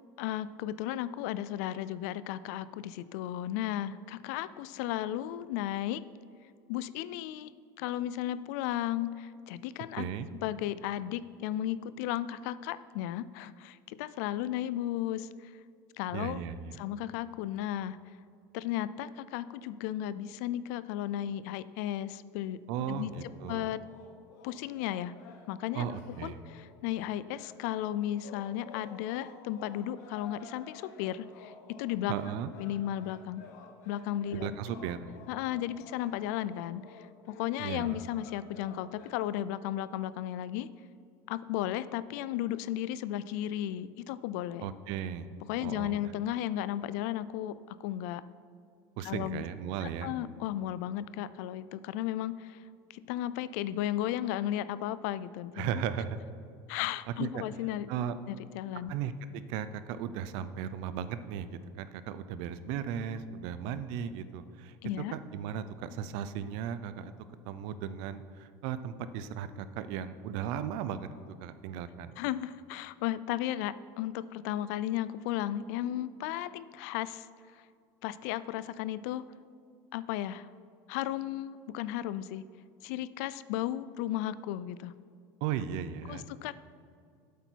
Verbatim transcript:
Eee, kebetulan aku ada saudara juga, ada kakak aku di situ. Nah, kakak aku selalu naik bus ini kalau misalnya pulang. Jadi kan aku Oke. sebagai adik yang mengikuti langkah kakaknya, kita selalu naik bus kalau Iya iya iya. sama kakak aku. Nah, ternyata kakak aku juga nggak bisa nih, Kak, kalau naik H I S, be Oh, lebih gitu. cepet pusingnya ya. Makanya Oh, aku pun oke. naik H I S kalau misalnya ada tempat duduk, kalau nggak di samping supir, itu di belakang, Heeh. minimal belakang, belakang Di beliau. belakang supir? Heeh, jadi bisa nampak jalan kan. Pokoknya yang Iya. bisa masih aku jangkau, tapi kalau udah belakang belakang belakangnya lagi, aku boleh, tapi yang duduk sendiri sebelah kiri, itu aku boleh. Oke. Pokoknya jangan Oh. yang tengah yang nggak nampak jalan aku aku nggak. Kalau Pusing, Kak, mis ya? Mual ya? heeh, wah mual banget, Kak, kalau itu. Karena memang kita ngapain kayak digoyang-goyang nggak ngelihat apa-apa gitu. Jadi Oke, aku Kak, pasti nyari eee, nyari jalan. apa nih ketika Kakak udah sampai rumah banget nih gitu kan, Kakak udah beres-beres, udah mandi gitu. Itu, Kak, Iya. gimana tuh, Kak, sensasinya Kakak itu ketemu dengan, eee, tempat istirahat Kakak yang udah lama banget gitu Kakak tinggalkan? Wah, tapi ya, Kak, untuk pertama kalinya aku pulang, yang paling khas pasti aku rasakan itu, apa ya, harum bukan harum sih, ciri khas bau rumah aku gitu. Oh, iya Aku iya. suka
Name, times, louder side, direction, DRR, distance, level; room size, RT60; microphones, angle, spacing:
voice 1, 0.2-6.0 6.7-7.5 7.8-10.1 10.3-15.5 16.0-16.4 16.7-18.0 18.5-22.6 22.9-23.8 24.4-25.2 25.5-25.9 26.2-32.1 32.6-33.4 33.9-34.5 35.3-40.7 41.3-44.7 45.5-48.2 49.0-49.4 49.8-52.6 52.9-55.8 56.7-57.9 58.3-58.9 64.8-65.1 72.2-77.3 77.5-77.6 78.0-79.2 79.9-80.5 80.9-82.4 82.8-84.9 86.1-86.5, left 12 dB, 65° left, 16 dB, 0.4 m, -34 dB
voice 2, 9.9-10.3 16.1-16.7 22.7-23.7 25.7-26.4 32.1-32.5 34.3-35.1 37.6-38.0 44.6-45.3 45.6-46.0 49.0-50.1 55.6-56.2 57.2-57.4 57.9-58.2 58.9-59.1 59.5-67.1 67.5-71.1 71.4-72.1 85.4-86.2, right 9 dB, 55° right, 12 dB, 0.6 m, -36 dB
sound 1, 22.8-39.1, left 5 dB, 90° left, 1.3 m, -52 dB
12.0 x 8.3 x 4.6 m, 2.3 s
cardioid pair, 175°, 9 cm